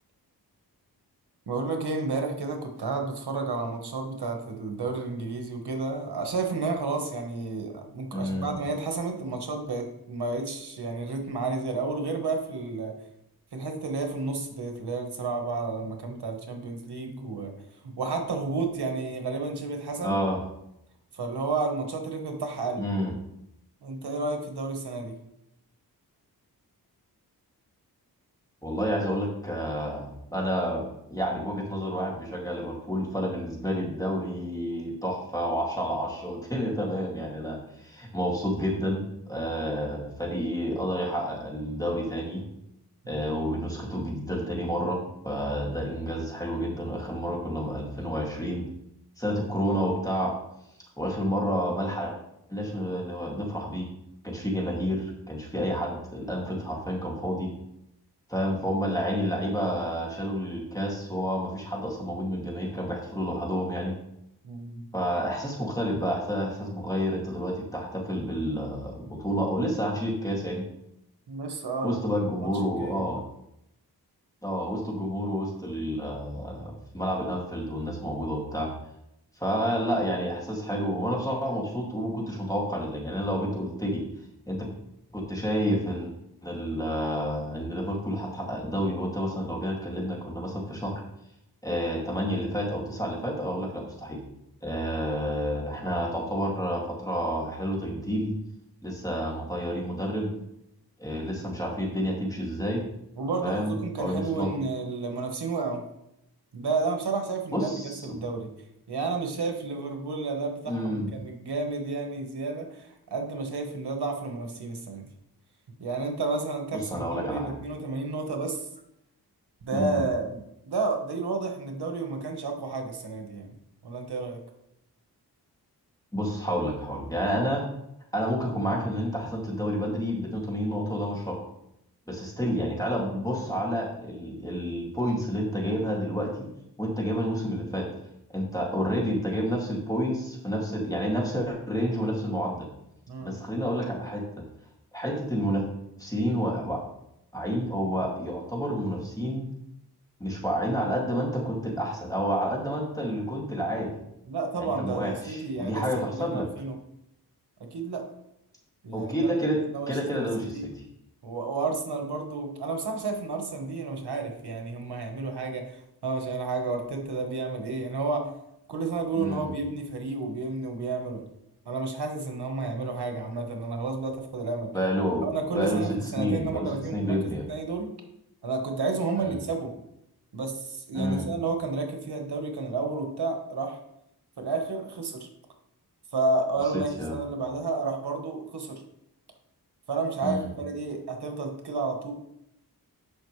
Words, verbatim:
بقول لك ايه، امبارح كده كنت قاعد بتفرج على الماتشات بتاعة الدوري الانجليزي وكده، شايف ان هي خلاص يعني ممكن عشان بعد ما امم هي اتحسمت الماتشات بقت ما بقتش يعني الريتم عالي زي الاول، غير بقى في ال... في الحته اللي هي في النص ديت اللي هي الصراع بقى على المكان بتاع الشامبيونز ليج و... وحتى الهبوط يعني غالبا شبه اتحسم. اه فاللي هو الماتشات الريتم بتاعها قل. امم انت ايه رايك في الدوري السنه دي؟ والله عايز اقول لك آه انا يعني بوجهة نظر واحد بيشجع ليفربول، فانا بالنسبه لي الدوري تحفه وعشرة على عشرة والدنيا تمام. يعني انا مبسوط جدا. آه فريقي قدر يحقق الدوري تاني، آه وبنسخته الجديده لتاني مره، فده انجاز حلو جدا. واخر مره كنا في ألفين وعشرين سنه الكورونا وبتاع، واخر مره ما لحقناش ن- ن- نفرح بيه. كانش فيه جماهير، كانش فيه اي حد، الانفيلد حرفيا كان فاضي. فاهم؟ فهم اللي عيني اللعيبه شالوا الكاس، وهو ما فيش حد اصلا موجود من الجماهير، كان بيحتفلوا لوحدهم يعني. مم. فاحساس مختلف بقى، احساس إحساس مغير. انت دلوقتي بتحتفل بالبطوله او لسه هنشيل الكاس يعني، بس اه وسط بقى الجمهور الماتش و... الجاي. اه اه وسط الجمهور ووسط ال... آه، في ملعب الانفيلد والناس موجوده وبتاع. فلا يعني احساس حلو، وانا بصراحه مبسوط وما كنتش متوقع ان يعني انا لو جيت قلت لي انت كنت شايف ان ال- آه، ان ليفربول هتحقق الدوري، وانت مثلا لو جينا اتكلمنا كنا مثلا في شهر آه تمانية اللي فات او تسعة اللي فات، اقول لك لا مستحيل. آه احنا تعتبر فتره احلال وتجديد، لسه مغيرين مدرب، آه لسه مش عارفين الدنيا تمشي ازاي. وبرضه فاهم؟ حظكم كان ارن حلو سلوت. ان المنافسين وقعوا. ده ده انا بصراحه شايف ان ده اللي كسب بص. الدوري. يعني انا مش شايف ليفربول الاداء بتاعهم امم كان جامد يعني زياده، قد ما شايف ان ده ضعف المنافسين السنه دي. يعني انت مثلا بص تحسم انا اقول لك على الدوري ب حاجه. اتنين وتمانين نقطه بس. ده امم ده دليل واضح ان الدوري ما كانش اقوى حاجه السنه دي، يعني ولا انت ايه رايك؟ بص هقول لك هقول لك يعني انا انا ممكن اكون معاك ان انت حسمت الدوري بدري ب اتنين وتمانين نقطه، وده مش رقم. بس ستيل يعني تعالى بص على البوينتس اللي انت جايبها دلوقتي، وانت جايبها الموسم اللي فات. انت اوريدي انت جايب نفس البوينتس في نفس ال- يعني نفس الرينج ونفس المعدل. بس امم خليني اقول لك على حته حته المنافسين واقعين. هو يعتبر المنافسين مش واقعين على قد ما انت كنت الاحسن، او على قد ما انت اللي كنت العادي. لا يعني انت طبعا، ما ده ده وقعتش، السيتي يعني ودي ده حاجه السيتي اللي تحسب احنا لك. عارفينه. اكيد لا. يعني اوكي، ده ده ده كده ده كده مش ده كده ده مش السيتي. السيتي. و- وارسنال برضو انا بصراحه شايف ان ارسنال دي انا مش عارف يعني هم هيعملوا حاجه. هو مش هيعملوا حاجه، وارتيتا ده بيعمل ايه يعني؟ هو كل سنه بيقولوا ان هو امم بيبني فريق وبيبني وبيعمل. انا مش حاسس ان هم هيعملوا حاجه عامه، انا خلاص بقى تفقد الامل. بقاله انا كل بقاله سنه في ست السنتين سنين اللي هم بقاله كانوا ست فيهم سنين المركز بيبني. التاني دول انا كنت عايزهم هم اللي امم يكسبوا. بس يعني السنه امم اللي هو كان راكب فيها الدوري كان الاول وبتاع راح في الاخر خسر. فقالوا ماشي السيتي السنه اه. اللي بعدها راح برضو خسر. فانا مش عارف امم الفرقه دي هتفضل كده على طول.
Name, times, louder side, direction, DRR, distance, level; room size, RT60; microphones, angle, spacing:
voice 1, 1.5-12.9 13.5-17.5 17.8-20.2 21.1-22.8 23.8-25.2 36.5-36.7 43.0-43.2 55.5-55.7 64.4-64.8 71.3-72.5 72.8-73.2 103.2-105.8 106.5-107.7 108.0-108.5 108.9-115.0 115.8-118.7 119.6-123.5 123.8-124.4 143.1-143.3 154.2-156.8 157.7-158.0 158.8-159.3 159.7-160.1 160.5-160.7 161.2-168.3 168.7-171.2 171.6-174.7 175.2-177.9 178.4-179.7 180.3-183.8 184.4-185.3 186.1-188.8 189.9-192.1, right 3 dB, 80° right, 3 dB, 1.4 m, -31 dB
voice 2, 8.1-8.6 20.0-20.4 22.8-23.1 28.6-42.4 43.1-45.0 45.2-48.7 49.2-50.3 51.0-52.1 52.5-53.9 54.2-57.5 58.3-64.0 64.9-70.6 71.8-73.2 74.4-78.7 79.4-84.0 84.5-84.7 85.1-86.1 86.4-91.0 91.6-94.2 94.6-98.3 98.8-100.3 101.0-102.8 103.4-104.5 107.5-108.2 110.7-111.1 116.9-117.5 119.7-120.0 126.1-127.6 128.1-131.4 132.1-136.5 136.8-137.9 138.3-142.7 143.2-144.4 144.9-145.7 146.0-146.8 147.3-149.5 150.2-153.9 154.6-156.5 158.9-159.6 159.9-160.7 169.2-169.5 174.7-175.2 175.5-175.8 176.2-177.5 179.2-179.3 180.9-181.3 186.7-187.2 190.2-190.5, equal, 10° left, -2 dB, 2.4 m, -29 dB
11.5 x 5.6 x 3.2 m, 0.80 s
wide cardioid pair, 85°, 39 cm